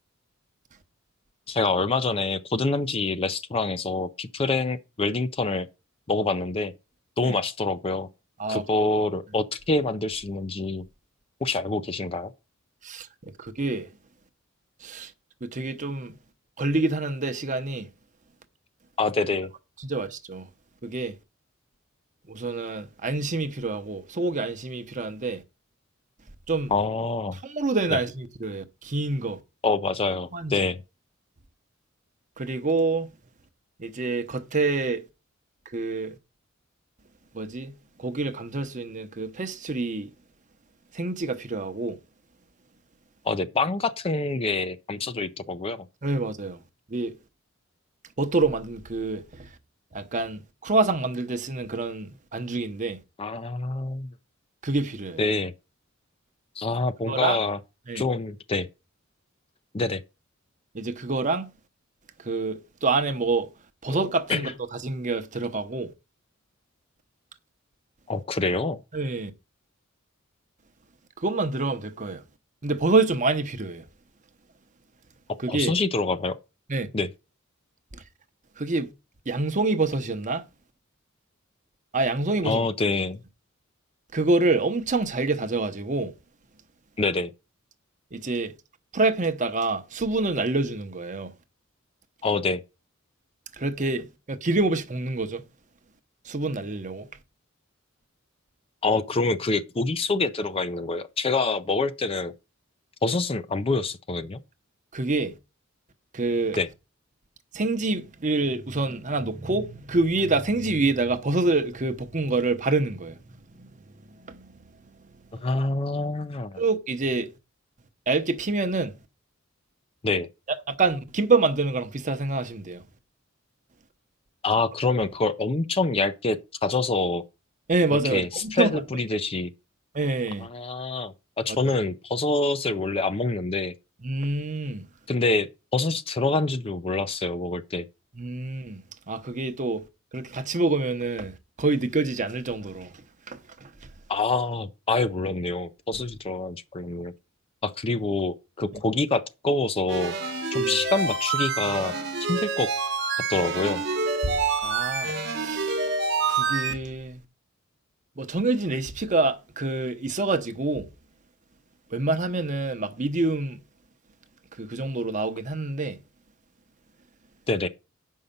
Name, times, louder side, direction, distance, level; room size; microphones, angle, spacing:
voice 1, 1.5-5.7 6.1-6.7 7.2-8.1 8.5-10.8 11.4-12.3 19.0-19.5 26.7-27.4 29.6-30.8 43.2-45.9 53.2-54.1 55.2-55.5 56.6-57.6 57.9-58.7 59.7-60.0 63.9-64.5 68.1-68.8 75.5-76.4 76.9-77.1 82.4-83.2 87.0-87.3 92.2-92.6 98.8-102.3 103.0-104.4 106.6-106.7 115.4-116.6 120.0-120.3 124.4-127.2 127.9-129.5 130.4-133.7 135.1-137.9 144.1-147.1 147.6-150.1 150.5-151.9 152.2-152.7 153.3-153.8 167.5-167.7, left 3 dB, 25° left, 0.5 m, -26 dB
voice 2, 13.4-13.9 14.8-15.1 15.4-16.2 16.6-17.9 19.8-20.5 20.8-21.1 22.3-25.4 26.5-26.7 27.4-29.4 30.3-30.6 32.4-33.1 33.8-35.0 35.7-36.2 37.3-40.1 40.9-42.0 46.0-46.6 46.9-47.1 48.2-49.5 49.9-53.0 54.6-55.2 57.1-57.4 57.9-58.0 60.7-61.5 62.2-63.5 63.8-64.5 64.8-65.9 68.9-69.3 71.2-72.2 72.6-73.8 75.4-75.7 76.7-76.9 78.6-78.9 79.3-80.4 81.9-82.6 84.1-86.1 88.1-88.5 88.9-91.3 93.5-95.4 96.2-97.1 104.9-105.4 106.1-106.6 107.5-113.2 113.5-113.7 114.2-114.5 116.6-117.3 118.1-118.9 120.7-122.8 127.7-128.8 129.9-130.5 134.0-134.9 138.2-139.8 140.1-143.0 143.3-143.7 150.5-150.7 154.2-155.8 156.3-157.2 158.2-160.9 161.9-163.6 164.6-166.0, right 3 dB, 35° right, 0.9 m, -27 dB
sound 1, 149.9-156.7, right 4 dB, 55° right, 1.1 m, -27 dB
8.0 x 5.6 x 5.3 m
head